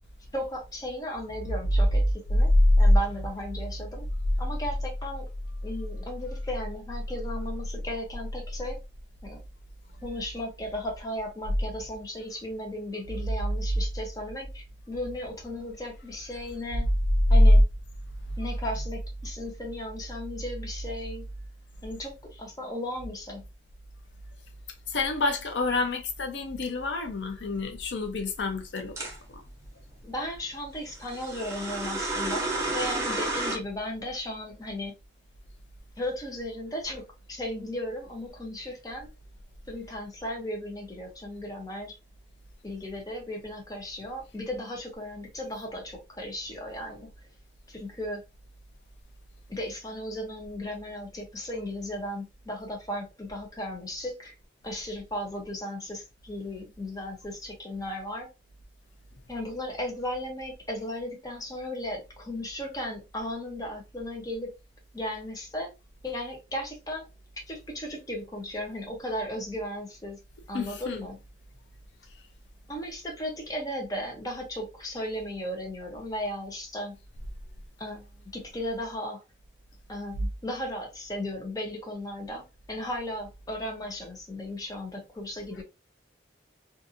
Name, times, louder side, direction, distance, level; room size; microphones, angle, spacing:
voice 1, 0.3-2.5 2.8-4.1 4.4-5.3 5.6-8.8 9.2-9.4 10.0-16.9 17.3-17.6 18.4-21.3 21.8-23.4 30.0-35.0 36.0-39.1 39.7-41.9 42.6-47.1 47.7-48.2 49.5-54.4 54.6-58.3 59.3-64.5 64.9-65.7 66.0-67.1 67.5-70.2 70.5-71.2 72.7-77.0 77.8-79.2 79.9-85.6, left 1 dB, 20° left, 0.7 m, -36 dB
voice 2, 24.9-29.4 70.5-71.1, left 1 dB, 75° left, 0.5 m, -25 dB
sound 1, 29.0-29.2 31.0-33.6, right 2 dB, 15° right, 0.6 m, -31 dB
2.6 x 2.5 x 2.5 m
head